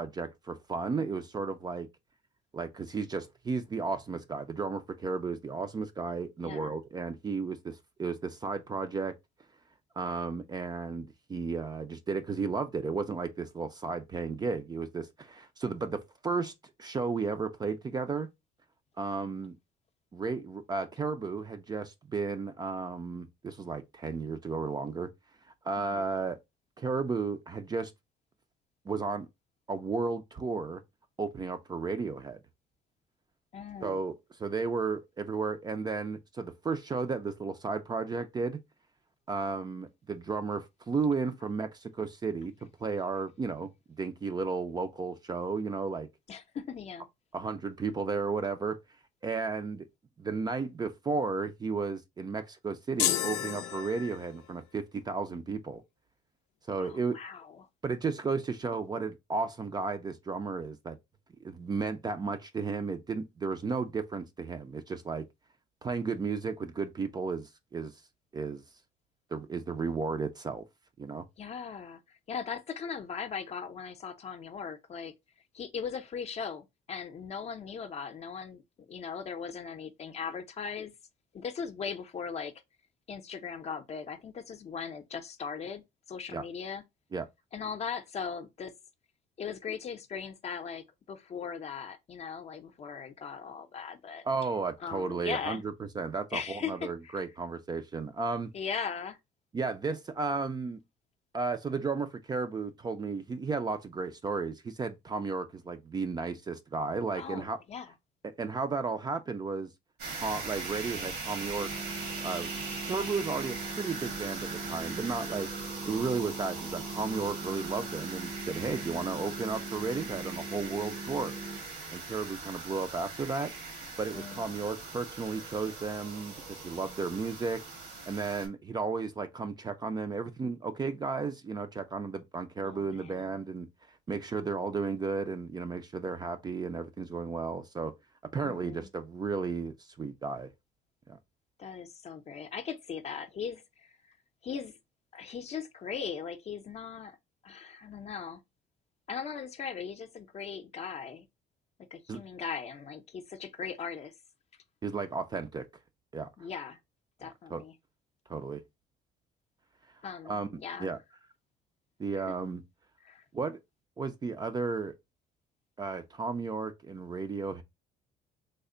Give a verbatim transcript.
project for fun. It was sort of like, like, because he's just, he's the awesomest guy. The drummer for Caribou is the awesomest guy in the yeah. world. And he was this, it was this side project. Um, and he uh, just did it because he loved it. It wasn't like this little side paying gig. It was this, so, the, but the first show we ever played together, um, Ray, uh, Caribou had just been, um, this was like ten years ago or longer. Uh, Caribou had just was on a world tour opening up for Radiohead. Mm. So, so they were everywhere. And then, so the first show that this little side project did, um, the drummer flew in from Mexico City to play our, you know, dinky little local show, you know, like yeah. a hundred people there or whatever. And the night before, he was in Mexico City opening up for Radiohead in front of fifty thousand people. So oh, it, wow. But it just goes to show what an awesome guy this drummer is, that it meant that much to him. It didn't, there was no difference to him. It's just like playing good music with good people is, is, is the, is the reward itself, you know? Yeah. Yeah. That's the kind of vibe I got when I saw Thom Yorke. Like he, it was a free show and no one knew about it. No one, you know, there wasn't anything advertised. This was way before like Instagram got big. I think this is when it just started, social yeah. media yeah. and all that. So this, it was great to experience that like before that, you know, like before it got all bad. But oh, uh, totally, um, yeah. one hundred percent. That's a whole other great conversation. Um, yeah. Yeah, this, um, uh, so the drummer for Caribou told me, he, he had lots of great stories. He said Thom Yorke is like the nicest guy. Like, oh, and how, yeah. and how that all happened was, uh, like Radiohead, Thom Yorke, uh, Caribou was already a pretty big band at the time, but not like, it really was that, that Thom Yorke really loved him and said, hey, do you want to open up for Radiohead on a whole world tour? And Caribou kind of blew up after that, but it was Thom Yorke personally chose them because he loved their music, and then he'd always like come check on them. Everything okay, guys? You know, check on the on Caribou and the band and make sure they're all doing good and, you know, make sure they're happy and everything's going well. So apparently just a really sweet guy. Yeah. That is so great. I could see that. He's, he's, he's just great. Like he's not, I don't know. I don't know how to describe it. He's just a great guy, like a human guy. And like, he's such a great artist. He's like authentic. Yeah. Yeah, definitely. To- totally. Um, um, yeah. Yeah. The, um, what was the other, uh, Thom Yorke and Radio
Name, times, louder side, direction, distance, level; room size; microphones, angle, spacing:
voice 1, 0.0-1.9 2.5-9.1 10.0-16.5 16.8-18.3 19.0-19.6 20.1-25.1 25.6-26.4 26.8-27.9 28.9-29.3 29.7-30.8 31.2-32.4 33.8-34.1 34.4-38.6 39.3-42.5 42.8-43.7 44.0-46.1 47.3-48.8 49.2-49.9 50.2-55.8 56.7-57.2 57.8-61.0 61.4-65.2 65.8-67.9 68.3-68.6 69.3-70.6 71.0-71.2 86.3-86.4 87.1-87.2 94.2-98.5 99.5-100.8 101.3-107.6 108.4-109.7 110.1-111.7 112.2-112.5 112.8-115.5 115.8-121.4 121.9-123.5 124.0-127.6 128.1-133.7 134.1-137.9 138.3-140.5 141.1-141.2 152.1-152.2 154.8-155.7 156.1-156.3 157.2-157.6 158.3-158.6 160.3-161.0 162.0-162.6 163.3-163.6 164.0-164.9 165.8-167.6, right 4 dB, 25° right, 0.4 m, -34 dB
voice 2, 6.4-6.7 25.8-26.1 33.5-34.0 46.3-47.1 56.8-57.7 71.4-75.1 75.5-80.9 81.3-82.5 83.1-86.8 87.5-88.7 89.4-94.2 94.8-95.6 96.3-97.3 98.5-99.2 107.2-107.9 124.1-124.6 132.6-133.4 138.4-138.9 141.6-143.9 144.4-144.8 145.1-147.2 147.4-148.4 149.1-151.3 151.9-154.1 156.4-156.8 157.2-157.7 160.0-160.9 162.1-162.3 163.0-163.2, left 6 dB, 40° left, 0.6 m, -39 dB
sound 1, 53.0-54.5, left 11 dB, 90° left, 0.5 m, -31 dB
sound 2, 110.0-128.5, right 4 dB, 85° right, 1.4 m, -40 dB
sound 3, 111.6-121.6, right 3 dB, 65° right, 0.8 m, -42 dB
3.3 x 2.1 x 3.7 m
cardioid pair, 110°, 17 cm